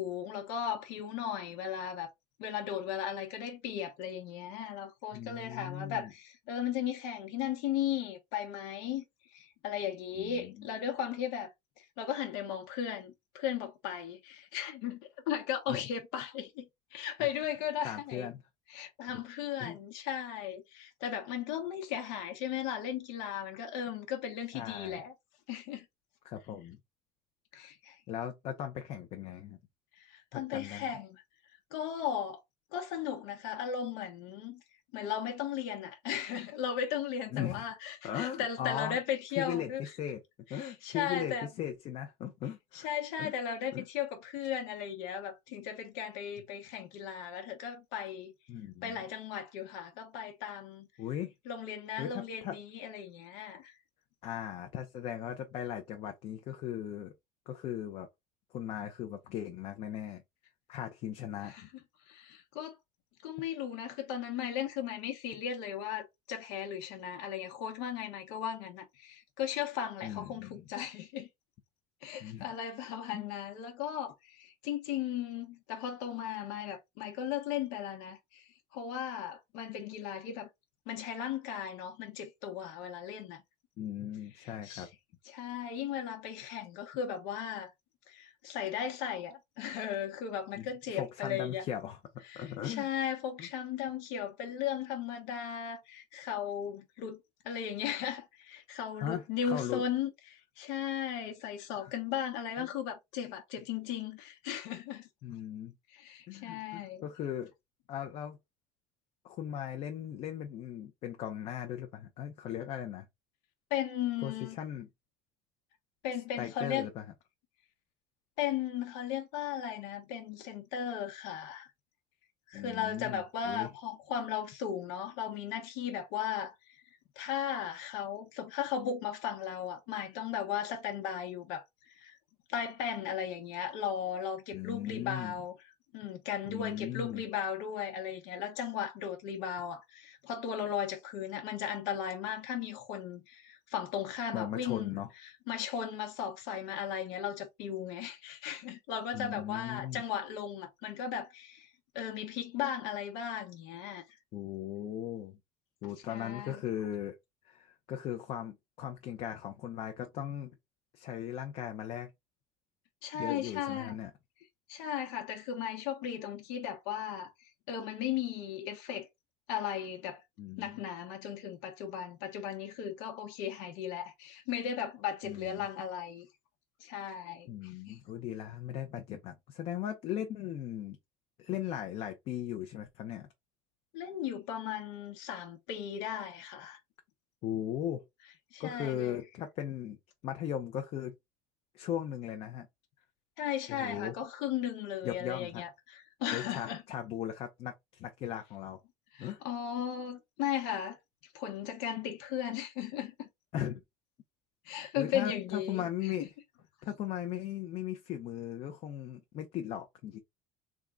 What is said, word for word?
สูง แล้วก็พริ้วหน่อย เวลาแบบ เวลาโดด เวลาอะไรก็ได้เปรียบ อะไรอย่างเงี้ย แล้วโคอืชก็เลยถามว่าแบบ ม "เออ มันจะมีแข่งที่นั่นที่นี่ ไปไหม?" อะไรอย่างงอีื้ แล้วด้วยความที่แบบ เราก็หันไปมองเพื่อน เพื่อนบอกไป เราก็ โอเค ไป ไปด้วยก็ได้ ตามเพื่อน ตามเพื่อน ใช่ แต่แบบมันก็ไม่เสียหาย ใช่ไหมล่ะ เล่นกีฬามันก็ เออ มันก็เป็นเรื่องใชที่ดีแหละ ่ ครับผม แล้ว แล้วตอนไปแข่งเป็นไงครับ? พตอนไปแขจำได้ไหม? ่ง ก็ ก็สนุกนะคะ อารมณ์เหมือน เหมือนเราไม่ต้องเรียนอะ เราไม่ต้องเรียน แต่ว่า แต่ อ๋อ แต่เราได้ไปเที่ยว privilege พิเศษ ใช่ แตprivilege ่ พิเศษสินะ ใช่ ๆ แต่เราได้ไปเที่ยวกับเพื่อน อะไรอย่างเงี้ย แบบถึงจะเป็นการไป ไปแข่งกีฬาก็เถอะ ก็ไป อืไปหลายจัม งหวัดอยู่ค่ะ ก็ไปตามอุ๊ย โรงเรียนนัอุ้๊น ย โรถ้า ถงเรียน้า นี้ อะไรอย่างเงี้ย อา ถ้าแสดงว่าจะไปหลายจังหวัดนี้ ก็คือ ก็คือแบบคุณมายคือแบบเก่งมากแน่ ๆ พาทีมชนะ ก็ ก็ไม่รู้นะ คือตอนนั้นมายเล่น คือมายไม่ซีเรียสเลยว่าจะแพ้หรือชนะ อะไรอย่างเงี้ย โคชว่าไงมายก็ว่างั้นน่ะ ก็เชื่อฟังแหอละ เขาคงถูก ใืจ อือ อะไร ประมาณ นั้น แล้วก็จริง ๆ แต่พอโตมามายแบบ มายก็เลิกเล่นไปแล้วนะ เพราะว่ามันเป็นกีฬาที่แบบมันใช้ร่างกายเนาะ มันเจ็บตัวอะเวลาเล่นน่ะ อืม ใช่คช รับ ใช่ ยิ่งเวลาไปแข่ง ก็คือแบบว่าใส่ได้ใส่อะ เออ คือแบบมอัืนกม ็เจ็บ ฟกชอะ้ไรำดอย่างเำงี้เขย ียว ใช่ ฟกช้ำดำเขียวเป็นเรื่องธรรมดา เข่าหลุด อะไรอย่าง เงี้ย เข่าฮหลุะ! ด นิ้เวซข่าหลุด ้น ใช่ ใส่ศอกกันบ้างอะไรบ้าง คือแบบเจ็บอะ เจ็บจริง ๆ อืม ใชก็่ คือ อ่า แล้วคุณมายเล่น เล่นเป็น เป็นกองหน้าด้วยหรือเปล่าครับ? เอ๊ย เขาเรียกอะไรนะ? เป็น โพซิชัน เป็น เป็น เขาเรีstriker ยก หรือเปล่าครับ? เป็น เขาเรียกว่าอะไรนะ เป็นเซนเตอร์ค่ะ อืคือเราจะม แบบว่า อุ๊ย พอความเราสูงเนาะ เรามีหน้าที่แบบว่า ถ้าเขา สม ถ้าเขาบุกมาฝั่งเราอะ มายต้องแบบว่าสแตนด์บายอยู่แบบใต้แป้น อะไรอย่างเงี้ย รอ รอเกอ็ืบลูกรีบาวม ด์ อืม กันอืด้วย เก็บลูกรีม บาวด์ด้วย อะไรอย่างเงี้ย แล้วจังหวะโดดรีบาวด์อะ พอตัวเราลอยจากพื้นอะ มันจะอันตรายมาก ถ้ามีคนฝั่งตรงข้ามอมา ะมาวิ่งชนเนาะ มาชน มาศอกใส่ มาอะไรอย่างเงี้ย เราจะปลิวไง เราก็อืจะแบบว่าจังม หวะลงอะ มันก็แบบ เออ มีพลิกบ้างอะไรบ้าง อย่างเงี้ย โอ้โฮ โอ้โฮ ใชตอนนั้นก็คื่ อ ก็คือความ ความเก่งกาจของคุณมาย ก็ต้องใช้ร่างกายมาแลก ใชเยอะอยู่ใช่ ไหมครับเนี่ย? ๆ ใช่ค่ะ แต่คือมายโชคดีตรงที่แบบว่า เออ มันไม่มีเอฟเฟกต์อะไรแบบอืหนักหนม ามาจนถึงปัจจุบัน ปัจจุบันนี้คือก็โอเค หายดีแล้ว ไม่ได้แบบบาดเอจ็บเรื้อรังม อะไร ใช่ อืม โอ้ ดีแล้วครับ ไม่ได้บาดเจ็บหนัก แสดงว่าเล่น เล่นหลาย หลายปีอยู่ใช่ไหมครับเนี่ย? เล่นอยู่ประมาณ สาม ปีได้ค่ะ โอ้โฮ ใชก็่คือเลย ถ้าเป็นมัธยม ก็คือช่วงหนึ่งเลยนะครับ ใโชอ้่ โฮ ๆ ค่ะ ก็ครึ่งหนึ่งเลย ยกย่องครอะไรอย่างเงับ ี้ย แล้วชา ชาบูล่ะครับ นัก นักกีฬาของเรา? อ๋อ ไม่ค่ะ ผลจากการติดเพื่อน อมุั๊ย ถนเป็น้า อย่างถง้าี้ คุณมายไม่มี ถ้าคุณมายไม่ ไม่มีฝีมือ ก็คงไม่ติดหรอก จริง ๆ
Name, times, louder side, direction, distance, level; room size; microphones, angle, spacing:
voice 1, 0.0-2.1 2.4-9.0 9.3-11.5 11.8-16.7 16.9-18.3 18.7-25.1 25.5-25.8 27.5-28.0 29.9-31.2 31.7-32.4 32.7-34.6 34.9-39.8 40.5-41.5 42.7-48.3 48.8-50.9 51.5-53.7 61.4-61.7 62.1-62.7 63.2-71.3 72.0-78.4 78.7-80.5 80.9-83.4 84.4-84.9 85.3-87.7 88.1-91.6 92.3-97.2 97.4-105.1 105.9-107.0 113.7-114.6 116.0-116.9 118.4-121.7 122.5-126.8 127.2-132.2 132.5-135.5 135.9-145.0 145.2-151.7 151.9-154.0 156.1-156.6 163.0-164.0 164.7-169.1 169.5-170.2 170.6-176.3 176.8-178.0 183.9-186.8 188.5-189.2 193.4-196.8 199.1-201.0 201.3-203.3 204.6-206.1, left 9 dB, 90° left, 1.0 m, -36 dB
voice 2, 5.1-6.1 10.2-10.7 15.7-15.8 17.2-17.3 17.8-18.4 19.6-19.8 24.5-25.0 26.2-26.8 27.5-27.7 28.1-29.6 30.3-30.9 37.3-37.7 38.0-39.0 39.4-40.2 40.5-42.9 43.2-43.3 43.7-43.9 48.5-49.0 51.0-51.3 52.0-52.6 54.2-57.1 57.5-58.1 58.5-60.2 60.7-61.5 70.0-70.7 72.2-72.4 73.1-73.3 83.8-84.9 90.6-90.7 90.9-92.0 92.3-92.9 93.4-93.5 99.0-99.8 101.8-101.9 102.6-102.7 105.2-105.7 106.3-107.5 107.9-108.4 109.2-113.1 114.2-114.9 116.4-117.0 122.5-123.7 134.5-135.3 136.5-137.2 144.3-145.1 149.1-150.0 154.3-155.4 155.8-157.2 157.4-160.6 160.9-162.1 163.1-164.1 170.4-170.8 175.2-175.7 177.5-181.0 181.4-183.3 187.4-188.0 188.6-190.0 190.2-191.1 191.7-192.7 193.7-194.1 195.0-195.6 196.3-198.8 199.2-199.4 203.5-203.8 205.0-206.3 206.9-210.2, left 10 dB, 50° left, 0.6 m, -38 dB
3.6 x 2.3 x 3.6 m
cardioid pair, 145°, 13 cm